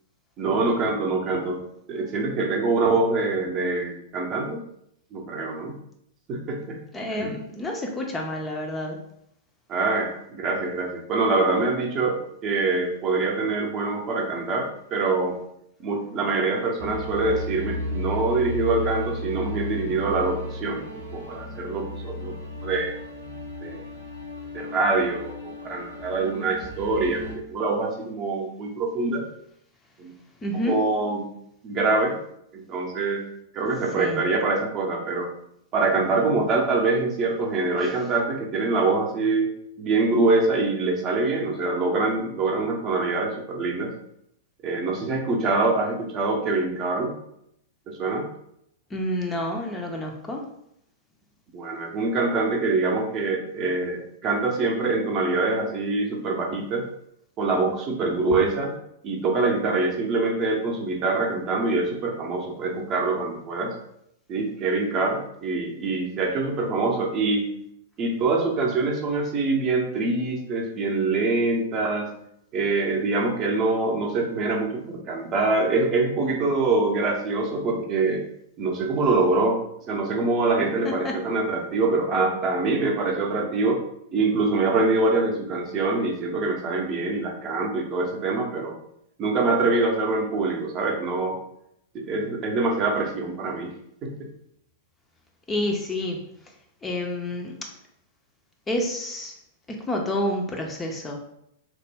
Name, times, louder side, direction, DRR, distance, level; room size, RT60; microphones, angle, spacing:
voice 1, 0.4-1.6 1.9-4.6 5.1-5.8 6.3-6.8 7.1-7.3 9.7-15.4 15.8-20.8 21.1-22.3 22.6-23.0 23.6-23.8 24.5-29.2 30.0-30.1 30.7-31.3 31.6-32.2 32.5-33.2 33.5-35.3 35.7-43.9 44.6-47.1 47.9-48.3 51.5-56.9 57.4-58.7 59.0-63.7 64.3-67.5 68.0-72.1 72.5-78.2 78.6-79.6 79.9-83.8 84.1-88.7 89.2-91.4 91.9-93.7 94.0-94.3, right 3 dB, 30° right, 1 dB, 0.6 m, -24 dB
voice 2, 6.9-9.0 30.4-30.8 34.0-34.2 48.9-50.4 80.8-81.2 95.5-96.2 96.8-97.6 98.7-99.3 99.7-101.2, left 1 dB, 15° left, 1 dB, 0.5 m, -29 dB
sound 1, 16.8-27.3, left 2 dB, 90° left, 1.0 m, -34 dB
3.1 x 2.1 x 3.4 m, 0.74 s
figure-of-eight pair, 100°, 0 cm